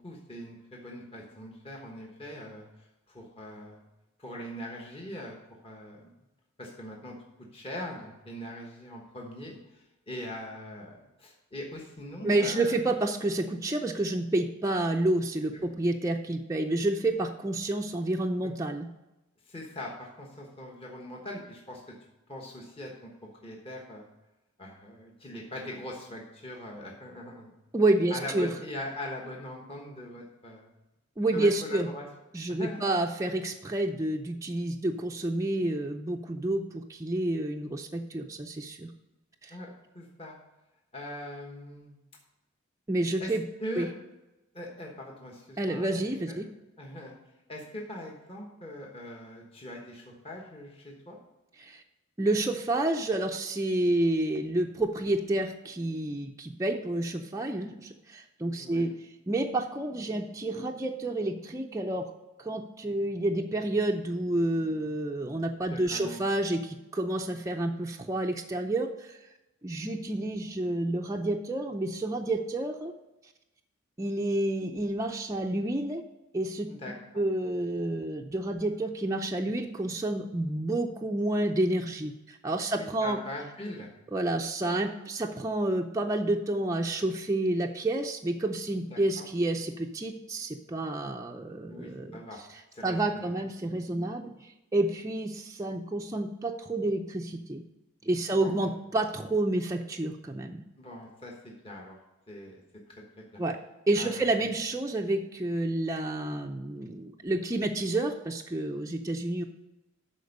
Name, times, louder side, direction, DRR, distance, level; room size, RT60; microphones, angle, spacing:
voice 1, 0.0-3.8 4.2-5.4 5.6-6.1 6.6-7.2 7.5-12.9 15.5-15.7 18.4-18.5 19.4-21.9 22.3-23.1 23.4-24.1 24.6-27.5 28.1-30.7 31.3-32.1 32.5-33.0 39.5-39.7 39.9-40.4 40.9-41.9 43.2-43.3 43.6-43.9 44.5-46.4 46.8-47.2 47.5-51.2 58.5-58.9 65.7-66.3 76.7-77.3 82.7-83.9 88.7-89.2 91.7-92.4 92.7-93.3 98.3-98.6 100.8-102.0 102.3-102.6 102.9-103.4 103.9-104.5, left 1 dB, 25° left, -1 dB, 1.2 m, -41 dB
voice 2, 12.2-18.9 27.7-28.5 31.2-31.9 32.3-38.9 39.4-39.6 42.9-43.4 43.8-43.9 45.6-46.5 51.6-51.8 52.2-58.9 59.3-62.1 62.4-69.2 69.6-72.9 74.0-76.0 76.3-76.7 77.2-83.2 84.1-92.2 92.8-97.6 98.0-100.6 103.4-103.6 103.9-109.4, right 2 dB, 15° right, 1 dB, 0.5 m, -29 dB
11.5 x 4.4 x 5.3 m, 0.98 s
head